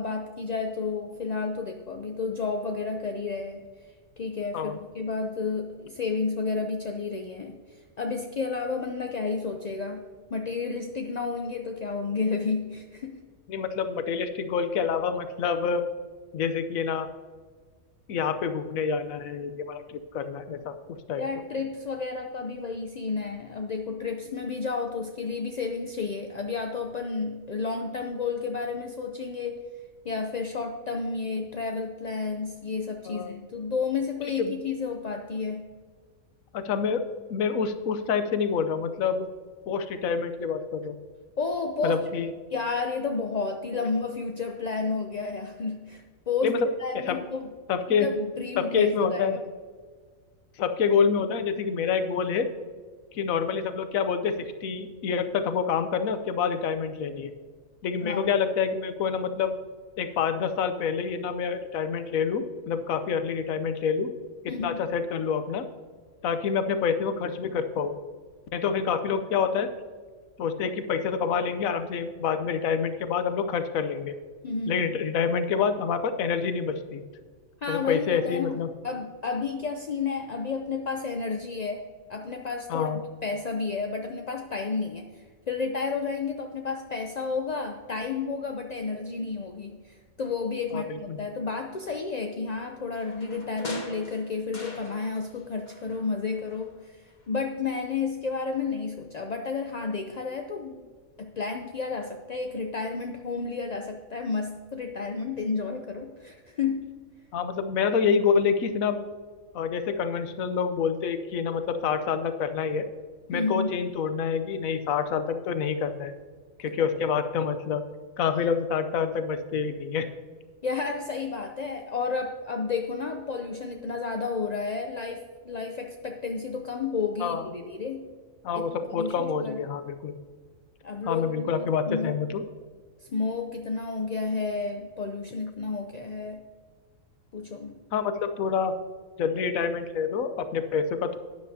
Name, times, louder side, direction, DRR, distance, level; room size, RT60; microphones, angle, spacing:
voice 1, 0.0-3.6 4.2-10.0 10.3-13.2 21.2-29.6 30.0-35.7 41.4-42.0 42.5-47.5 48.0-49.4 58.0-58.3 64.5-64.8 74.4-74.8 77.6-82.9 83.2-100.8 101.2-106.9 113.3-113.8 120.6-128.1 128.5-129.6 130.8-132.2 133.1-136.4 137.3-137.8, left 4 dB, 60° left, 4 dB, 0.4 m, -31 dB
voice 2, 13.5-15.8 16.3-17.1 18.1-20.7 21.1-21.2 33.1-33.3 34.4-34.5 36.5-37.0 37.3-39.3 39.7-41.0 41.8-42.3 46.4-46.7 46.9-47.2 47.7-48.1 48.6-49.4 50.6-52.5 53.1-57.3 57.8-59.5 60.0-64.1 64.4-65.6 66.2-67.9 68.5-69.7 70.4-74.1 74.7-77.0 77.7-78.7 82.7-83.0 90.7-90.8 91.1-91.2 107.3-109.0 109.5-112.8 113.3-116.1 116.6-117.8 118.2-120.1 127.2-127.4 128.4-130.2 131.0-132.4 137.9-138.7 139.2-141.2, left 6 dB, 80° left, 9 dB, 1.2 m, -27 dB
sound 1, 93.0-95.4 95.7-96.7 97.1-97.2, left 2 dB, 35° left, 1.4 m, -41 dB
12.5 x 9.9 x 2.7 m, 1.5 s
omnidirectional pair, 1.4 m